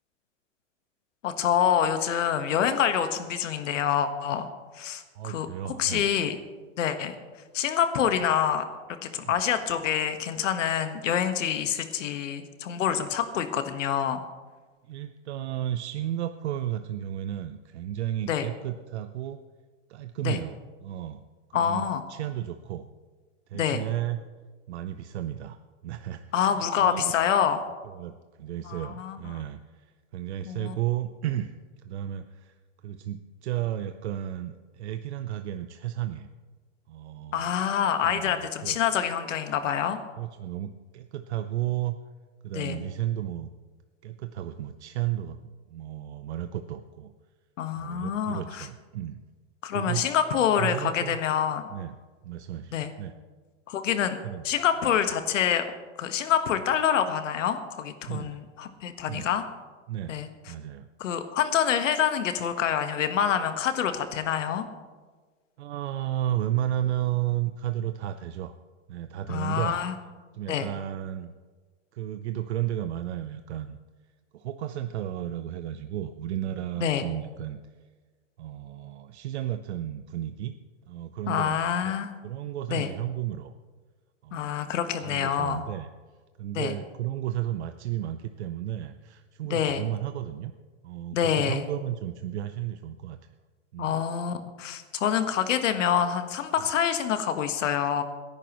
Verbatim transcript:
어, 저 요즘 여행 가려고 준비 중인데요. 어, 아, 그, 그래요? 네. 혹시, 네, 싱가포르나 이렇게 좀 아시아 쪽에 괜찮은 여행지 있을지 정보를 좀 찾고 있거든요. 일단 싱가포르 같은 경우에는 굉장히 네, 깨끗하고 네, 깔끔해요. 어, 그리고 아, 치안도 좋고 네. 대신에 많이 비쌉니다. 네. 아, 물가가 비싸요? 물가가 굉장히 세요. 네. 아, 굉장히 음, 세고 그다음에 그리고 진짜 약간 애기랑 가기에는 최상의 어, 아, 어, 아이들한테 좀 그렇죠. 친화적인 환경인가 봐요. 그렇죠. 너무 깨끗하고 그다음에 네, 위생도 뭐 깨끗하고 뭐 치안도 뭐 말할 것도 없고 뭐 이렇, 아, 이렇죠. 음. 그러면 그리고 싱가포르에 가게 가격도 되면, 네 말씀하시죠. 네, 네. 거기는 네. 싱가폴 자체 그 싱가폴 달러라고 하나요? 거기 네. 돈 화폐 네. 단위가? 네. 네. 맞아요. 그 환전을 해가는 게 좋을까요? 아니면 웬만하면 카드로 다 되나요? 아, 웬만하면 카드로 다 되죠. 네, 다 되는데 아, 좀 네. 약간 거기도 그런 데가 많아요. 약간 그 호카센터라고 해가지고 우리나라 좀 네. 약간 어, 시장 같은 분위기 어, 그런 데가 많아요. 아, 그런 곳은 이제 네. 현금으로 어, 아, 하는 게 좋은데, 그렇겠네요. 근데 네. 그런 곳에서 맛집이 많기 때문에 충분히 가볼만 네. 하거든요. 어, 그래서 네. 현금은 좀 준비하시는 게 좋을 것 같아요. 음. 어, 저는 가게 되면 한 삼 박 사 일 생각하고 있어요.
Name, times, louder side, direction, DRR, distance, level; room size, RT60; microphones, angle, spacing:
voice 1, 1.2-4.5 4.7-6.3 6.8-7.1 7.5-14.2 18.3-18.5 20.2-20.4 21.5-22.0 23.5-23.8 26.3-27.6 28.7-29.2 30.4-30.7 37.3-40.0 42.5-42.8 47.6-48.7 49.6-51.6 52.7-52.9 53.7-54.2 54.4-55.6 56.0-59.4 60.1-60.3 61.0-64.6 69.3-69.9 70.5-70.7 76.8-77.0 81.3-82.1 82.7-82.9 84.3-85.6 86.5-86.7 89.5-89.8 91.1-91.7 93.8-98.0, left 8 dB, 75° left, 8 dB, 1.4 m, -26 dB
voice 2, 5.1-6.1 9.2-9.4 14.9-19.4 19.9-21.2 21.5-22.9 23.5-24.2 24.7-27.2 27.8-31.5 31.8-32.5 32.8-36.3 36.9-37.6 38.0-38.8 40.2-42.0 42.4-43.5 44.0-47.1 47.8-49.2 49.7-50.1 50.6-51.2 51.7-52.0 52.2-53.1 54.2-54.4 58.0-58.4 59.1-59.3 59.9-60.2 60.5-60.9 65.6-68.5 68.9-69.8 70.3-71.3 71.9-73.8 74.3-77.6 78.4-80.6 80.9-82.0 82.2-83.5 84.2-84.7 85.0-85.9 86.4-90.5 90.8-93.2 93.7-94.0, right 12 dB, 60° right, 9 dB, 0.7 m, -33 dB
26.5 x 10.5 x 3.1 m, 1.4 s
supercardioid pair, 170°, 37 cm